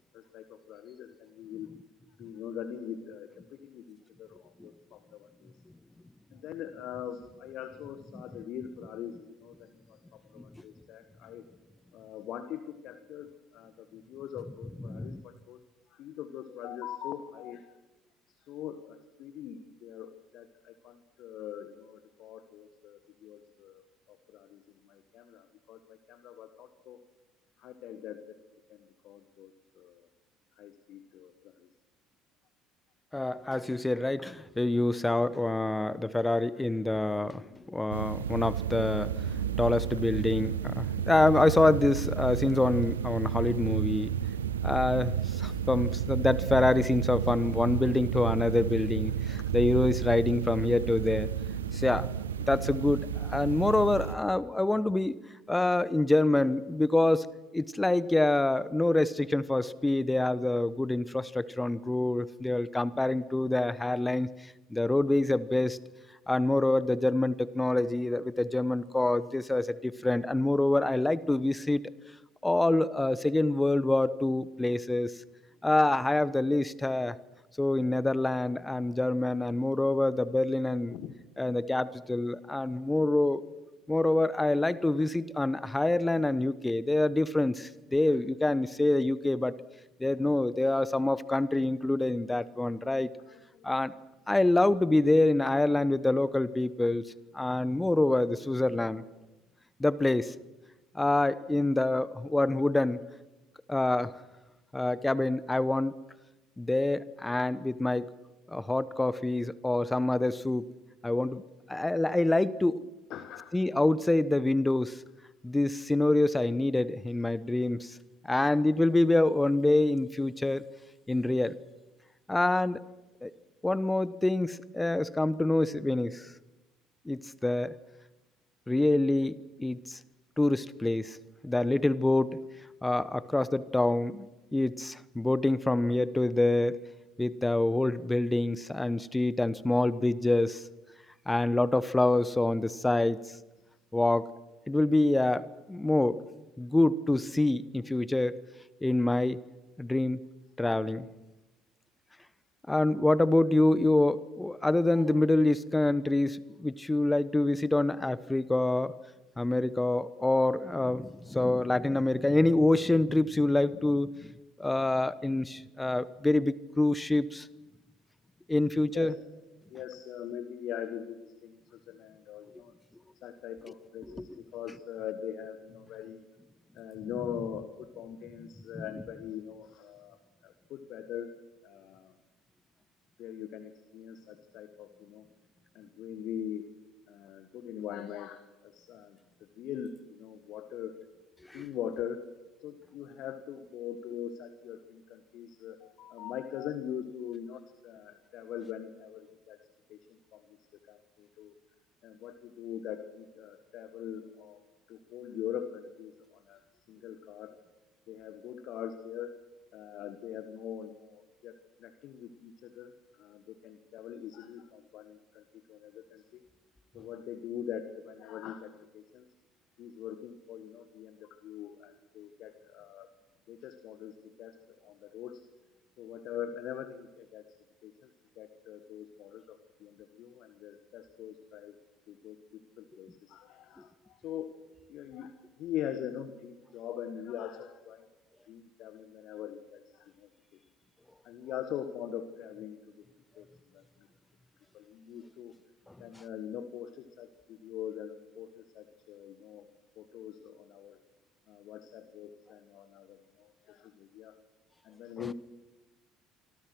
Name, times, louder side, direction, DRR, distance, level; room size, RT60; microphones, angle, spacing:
voice 1, 0.1-1.7 2.2-5.5 6.3-11.4 11.9-15.6 15.9-17.6 18.3-23.8 24.1-27.0 27.6-28.4 28.7-30.1 30.6-31.7 36.5-36.6 37.4-37.6 62.9-63.0 79.3-79.4 80.9-81.1 85.0-85.1 88.1-88.2 90.2-90.5 93.3-93.7 113.1-113.6 118.3-118.5 168.9-169.2 169.7-172.7 173.2-176.2 176.7-181.3 181.6-182.1 183.2-185.3 185.7-186.7 187.1-190.9 191.5-192.2 192.6-199.6 199.9-200.6 200.9-201.6 202.0-204.6 204.9-206.6 206.9-207.5 208.1-209.4 209.7-216.4 216.9-219.2 219.8-223.1 223.5-225.4 226.0-227.5 227.8-228.1 228.4-231.8 232.1-234.5 234.9-238.1 238.5-240.6 241.2-243.0 243.4-243.5 243.7-244.1 244.7-245.5 246.0-249.7 250.0-251.0 251.5-254.4 254.8-255.3, left 9 dB, 50° left, 11 dB, 1.5 m, -42 dB
voice 2, 14.9-15.2 33.1-39.1 39.6-44.1 44.6-51.3 51.7-52.1 52.5-55.2 55.5-57.3 57.5-65.8 66.3-71.8 72.4-75.1 75.6-77.2 77.6-81.0 81.4-83.4 83.9-89.5 90.0-93.1 93.6-93.9 94.3-97.0 97.3-99.0 99.8-100.3 100.9-103.0 103.7-104.1 104.7-105.9 106.6-108.1 108.5-110.7 111.0-111.4 111.7-112.8 113.5-115.0 115.4-118.0 118.2-120.6 121.1-121.5 122.3-122.8 123.2-123.3 123.6-126.3 127.0-127.8 128.7-130.0 130.4-131.2 131.4-132.4 132.8-136.8 137.2-140.6 141.3-143.2 143.9-144.3 144.7-146.2 146.6-148.4 148.8-149.4 149.8-150.2 150.6-151.1 152.7-159.0 159.4-164.3 164.6-167.5 168.5-169.1 174.1-174.2 191.5-191.6 255.2-255.3, left 2 dB, 10° left, 18 dB, 1.0 m, -26 dB
sound 1, 37.9-54.2, right 9 dB, 75° right, 0.9 m, -32 dB
27.0 x 24.5 x 6.2 m, 1.0 s
figure-of-eight pair, 55°, 0 cm